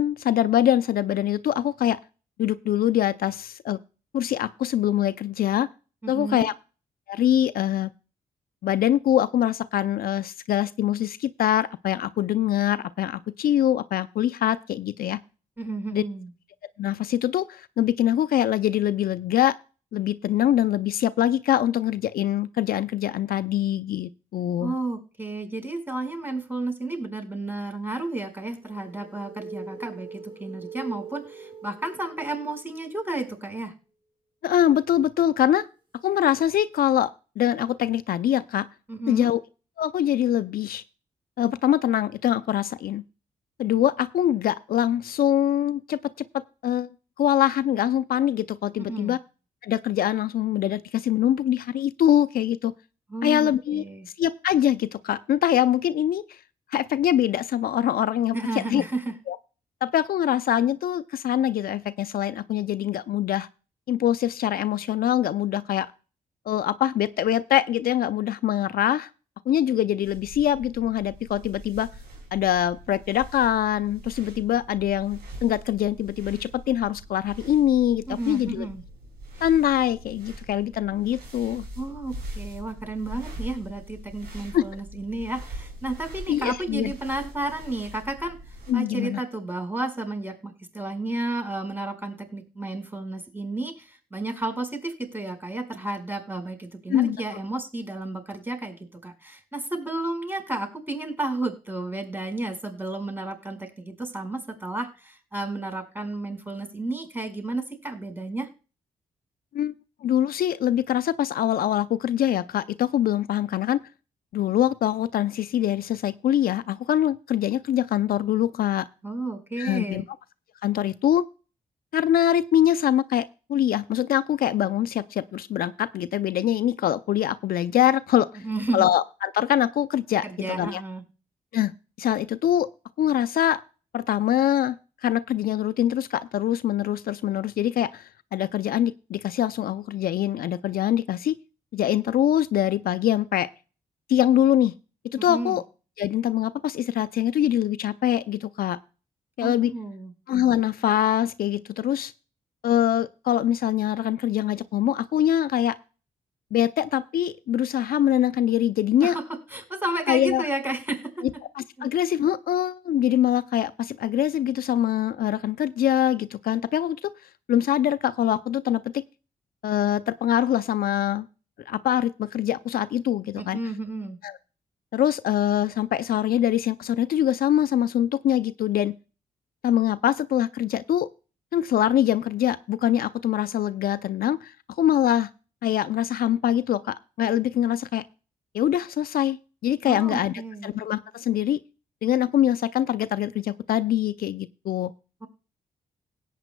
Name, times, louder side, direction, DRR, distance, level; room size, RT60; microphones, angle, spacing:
voice 1, 0.0-2.0 2.4-3.8 4.1-5.7 6.1-6.5 7.1-7.9 8.6-15.2 15.9-16.0 16.8-19.6 19.9-24.7 34.4-35.7 36.0-37.1 37.4-38.7 39.1-39.4 39.8-40.8 41.4-43.0 43.6-46.9 47.2-49.2 49.6-52.7 53.2-53.8 54.2-56.4 56.7-58.4 58.7-58.8 59.3-59.4 59.8-63.5 63.9-65.9 66.5-69.1 69.5-71.9 72.3-78.7 79.4-81.7 84.5-84.6 86.3-86.9 88.7-89.2 96.9-97.2 109.5-109.7 110.0-113.8 114.3-118.8 119.6-120.0 120.6-121.2 121.9-128.4 128.7-130.8 131.5-131.7 132.0-132.7 133.0-133.6 133.9-134.7 135.0-141.4 141.7-143.5 144.1-144.7 145.1-145.6 146.0-148.8 149.4-149.7 150.3-152.1 152.6-155.8 156.5-159.2 160.1-160.4 161.2-167.1 167.5-169.0 169.6-171.3 171.7-173.6 174.2-174.3 174.9-178.9 179.6-181.1 181.5-185.3 185.6-188.0 188.5-189.4 189.6-190.3 190.6-191.6 192.0-194.9, left 11 dB, 70° left, 14 dB, 0.5 m, -23 dB
voice 2, 6.0-6.5 15.6-16.3 24.6-33.7 38.9-39.3 48.8-49.2 53.1-54.1 58.3-59.1 78.1-78.8 81.8-108.5 119.0-120.0 128.4-128.8 130.2-131.0 145.2-145.6 149.4-150.1 159.0-159.2 159.5-161.3 173.4-174.2 189.8-190.7 195.2-195.3, right 2 dB, 15° right, 5 dB, 4.9 m, -32 dB
sound 1, 28.3-33.0 36.3-36.5, right 5 dB, 30° right, 4.9 m, -42 dB
sound 2, 70.0-88.7, right 1 dB, 80° right, 5.7 m, -42 dB
17.5 x 9.0 x 2.2 m, 0.34 s
supercardioid pair, 45°, 16 cm